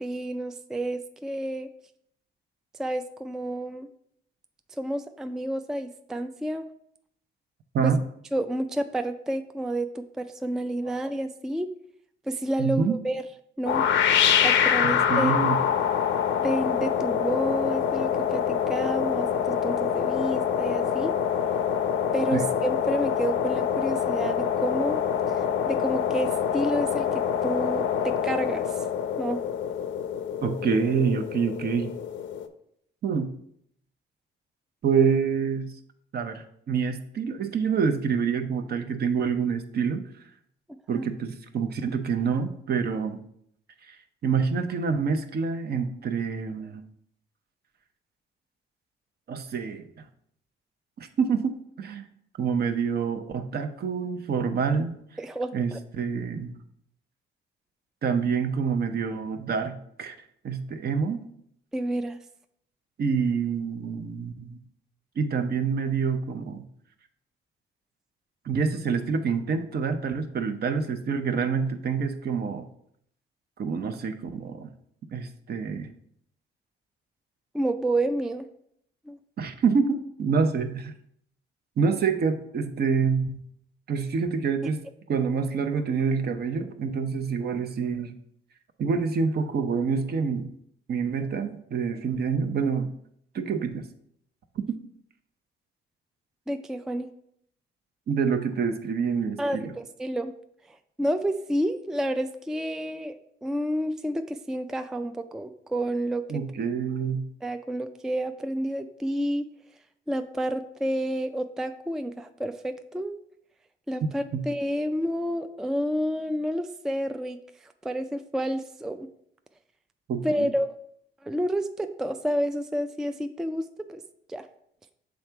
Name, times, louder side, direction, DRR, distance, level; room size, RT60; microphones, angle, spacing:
voice 1, 0.0-1.7 2.7-3.9 4.7-6.7 7.8-7.9 8.3-11.7 12.2-13.2 13.6-13.8 14.4-15.4 16.4-21.2 22.1-25.0 25.3-28.9 29.2-29.4 40.9-41.1 55.2-55.8 61.7-62.2 77.5-78.4 79.1-79.2 96.5-97.1 99.4-100.3 100.7-103.2 103.4-106.4 107.4-109.5 110.1-113.2 113.9-119.1 120.2-120.8 121.2-124.0 124.3-124.5, right 1 dB, 5° right, 8 dB, 0.3 m, -30 dB
voice 2, 12.6-13.0 14.8-15.6 22.3-22.4 30.4-31.9 33.0-33.3 34.8-35.7 36.1-40.0 40.9-43.2 43.9-44.0 44.2-46.8 49.3-49.9 51.0-52.0 52.4-54.9 55.5-56.5 58.0-60.1 60.4-61.3 63.0-64.6 65.2-66.6 68.4-72.6 73.6-74.7 75.1-75.9 79.4-80.9 81.8-83.4 83.9-84.8 85.1-88.1 88.8-90.5 90.9-92.9 93.3-93.8 98.1-99.7 106.3-107.3 114.3-114.4 120.1-120.5, right 5 dB, 55° right, 7 dB, 0.7 m, -27 dB
sound 1, 13.6-32.5, left 8 dB, 70° left, 0.6 m, -25 dB
6.4 x 3.6 x 4.5 m, 0.70 s
cardioid pair, 90°, 20 cm